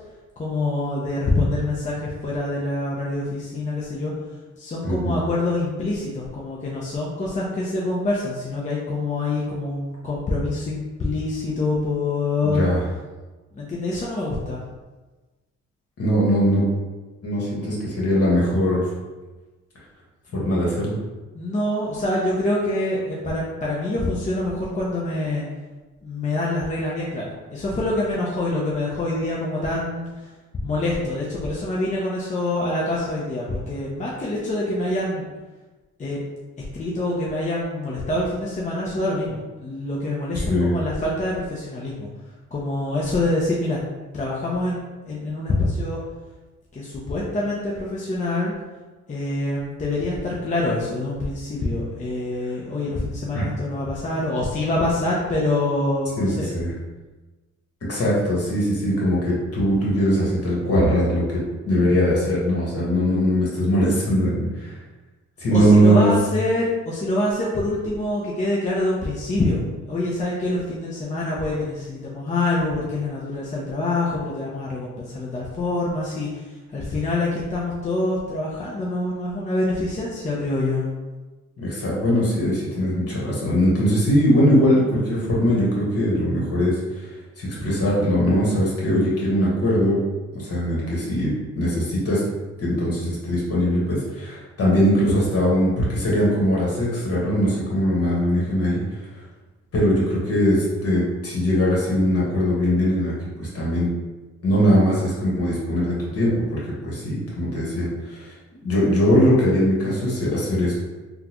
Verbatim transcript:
como de responder mensajes fuera del horario de oficina, qué sé yo, son como acuerdos implícitos, como que no son cosas que se conversan, sino que hay como, hay como un compromiso implícito por... Yeah. ¿Me entiendes? Eso no me gusta. No, no, no, no sientes que sería la mejor forma de hacerlo. No, o sea, yo creo que para, para mí yo funciono mejor cuando me, me dan las reglas bien claras. Eso fue lo que me enojó y lo que me dejó hoy día como tan molesto. De hecho, por eso me vine con eso a la casa hoy día, porque más que el hecho de que me hayan eh, escrito o que me hayan molestado el fin de semana, eso da lo mismo. Lo que me molesta sí. es como la falta de profesionalismo, como eso de decir, mira, trabajamos en, en, en un espacio que supuestamente es profesional. Eh, debería estar claro eso de un principio. Eh, oye, el fin de semana esto no va a pasar, o sí va a pasar, pero sí, no sé. Sí. Exacto, sí, sí, sí, como que tú, tú quieres hacer tal cual es lo que debería de hacer, ¿no? O sea, no, no, no me estés molestando. Si o no, si lo vas a hacer, o si lo vas a hacer por último, que quede claro de un principio. Oye, ¿sabes qué? Los fines de semana puede que necesitemos algo, porque es la naturaleza del trabajo, pero te vamos a recompensar de tal forma, si al final aquí estamos todos trabajando, no, no es una beneficencia, creo yo. Exacto, bueno, sí, sí tienes mucha razón. Entonces sí, bueno, igual de cualquier forma yo creo que lo mejor es sí expresarlo, ¿no? Sabes que, oye, quiero un acuerdo, o sea, en el que si necesitas que entonces esté disponible, pues también incluso hasta un, porque serían como horas extra, ¿no? No sé cómo lo manejan ahí, pero yo creo que este, si llegara así un acuerdo bien bien en el que pues también no nada más es como disponer de tu tiempo, porque pues sí, como te decía, yo, yo lo que haría en mi caso es hacer es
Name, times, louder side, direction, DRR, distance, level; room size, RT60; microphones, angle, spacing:
voice 1, 0.4-4.1 4.6-12.7 13.5-14.6 21.3-25.4 26.0-30.1 30.6-35.3 36.0-36.2 36.6-42.1 42.5-43.8 44.1-46.0 46.7-48.5 49.1-56.5 65.5-76.4 76.7-80.9, left 2 dB, 25° left, -5 dB, 0.6 m, -25 dB
voice 2, 4.8-5.1 12.4-12.8 16.0-16.6 17.2-18.8 20.3-20.9 40.5-40.7 53.3-53.4 56.2-56.7 57.9-64.7 65.4-66.1 81.6-87.0 87.4-90.0 90.3-92.2 92.6-98.8 99.7-103.1 103.4-103.9 104.4-108.3 108.6-110.7, equal, 50° left, -5 dB, 1.3 m, -21 dB
3.7 x 2.3 x 2.9 m, 1.2 s
cardioid pair, 90°, 30 cm